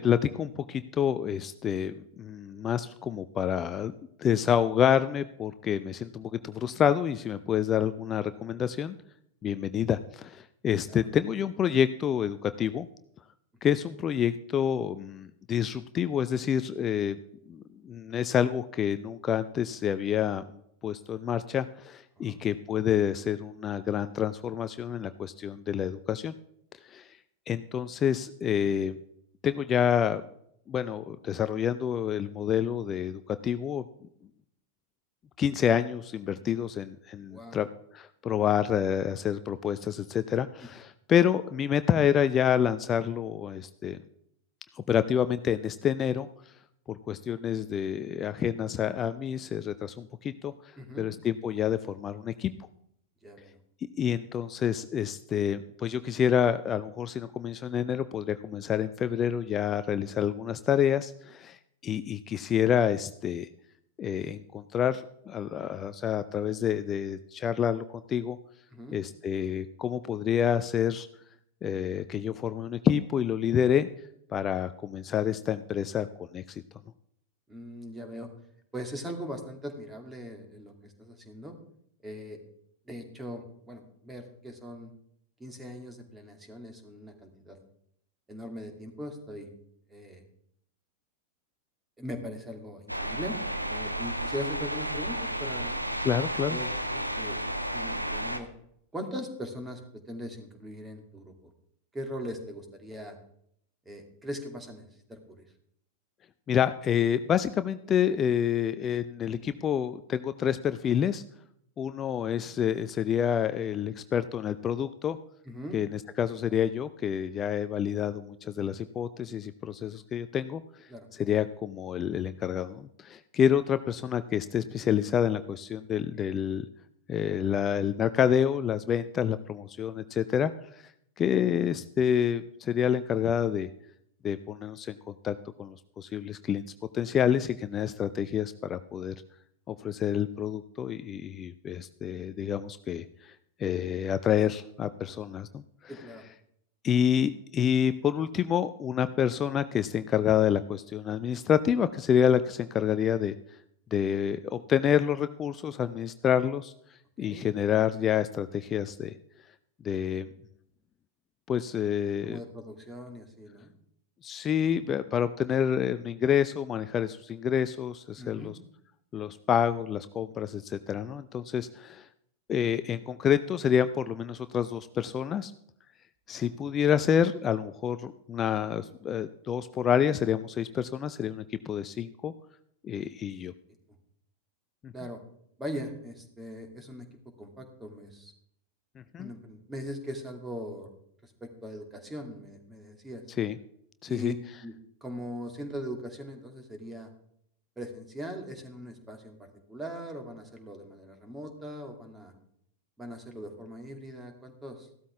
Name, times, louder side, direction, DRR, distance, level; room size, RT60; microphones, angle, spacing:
voice 1, 0.0-3.9 4.2-9.0 9.4-12.9 13.6-17.2 17.5-20.4 20.8-26.3 26.9-27.1 27.5-29.0 29.4-30.2 30.7-33.8 35.4-37.7 37.9-44.0 44.8-46.3 46.9-50.5 51.0-52.5 54.0-61.6 61.8-63.5 64.0-68.4 68.9-71.1 71.6-73.9 74.3-76.6 96.0-96.6 106.5-111.2 111.8-115.2 115.7-120.6 121.2-126.7 127.1-130.5 131.2-133.7 134.2-136.7 136.9-139.1 139.7-143.3 143.6-145.6 146.8-153.3 153.9-156.7 157.2-159.1 159.8-160.3 161.5-162.4 164.2-168.5 169.1-172.1 172.5-175.5 176.3-182.3 182.8-183.5 184.8-184.9 189.1-189.3 193.4-193.6 194.0-194.3, left 9 dB, 25° left, 12 dB, 0.5 m, -28 dB
voice 2, 37.3-37.6 50.8-51.1 53.2-53.6 68.7-69.0 77.5-78.3 78.7-81.5 82.0-82.4 82.9-84.9 85.4-87.6 88.3-89.5 89.9-90.2 92.0-93.4 93.7-95.7 96.5-97.4 97.7-98.5 98.9-99.8 100.1-101.3 101.9-103.2 103.9-105.5 115.4-115.8 120.9-121.1 145.9-146.2 157.2-157.5 162.2-163.7 168.2-168.5 176.3-176.6 184.9-185.2 185.6-187.1 187.4-188.3 189.2-190.9 191.2-193.2 194.1-194.3 194.6-194.7 195.0-197.1 197.8-202.3 203.0-204.9, equal, 10° right, 5 dB, 2.5 m, -40 dB
sound 1, 92.9-98.4, right 1 dB, 90° right, 1.0 m, -32 dB
15.0 x 12.5 x 3.6 m, 0.70 s
figure-of-eight pair, 90°, 0 cm